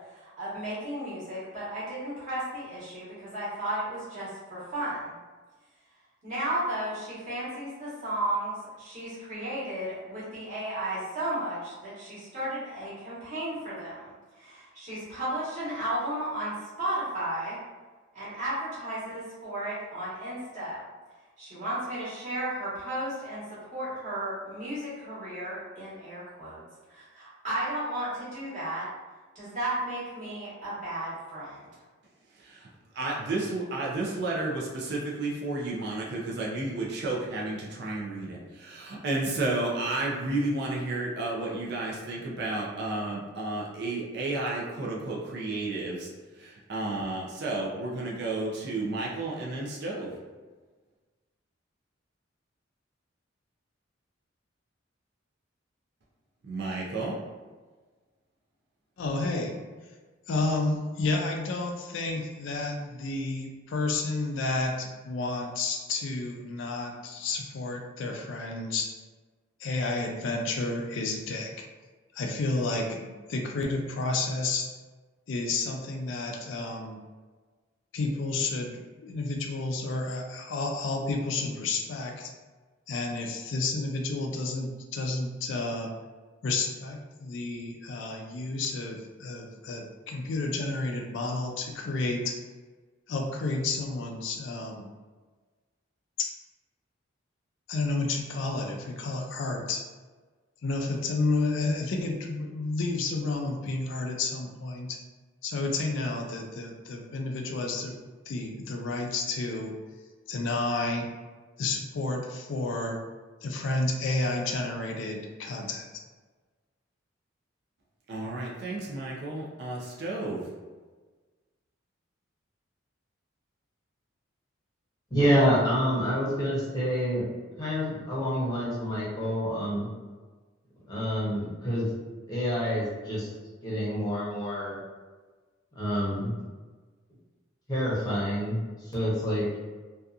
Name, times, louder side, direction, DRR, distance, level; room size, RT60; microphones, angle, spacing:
voice 1, 0.0-5.1 6.2-17.6 18.1-20.8 21.4-26.6 26.9-28.9 29.3-31.6, right 1 dB, 40° right, -10 dB, 1.2 m, -34 dB
voice 2, 32.9-46.1 46.4-50.1 56.5-57.1 118.1-120.4, right 2 dB, 55° right, -3 dB, 0.4 m, -32 dB
voice 3, 59.0-59.6 60.3-69.0 69.6-71.7 72.1-74.8 75.3-77.0 77.9-82.3 82.9-85.9 86.4-92.3 93.1-94.9 96.2-96.3 97.7-99.8 100.6-105.0 105.4-107.9 108.3-109.7 110.3-111.1 111.6-113.0 113.4-115.9, left 3 dB, 65° left, 2 dB, 0.4 m, -31 dB
voice 4, 125.1-127.3 127.6-129.9 130.9-131.9 132.3-133.3 133.6-134.8 135.8-136.3 137.7-138.6 138.8-139.5, equal, 20° left, -7 dB, 0.7 m, -27 dB
2.7 x 2.3 x 2.4 m, 1.3 s
head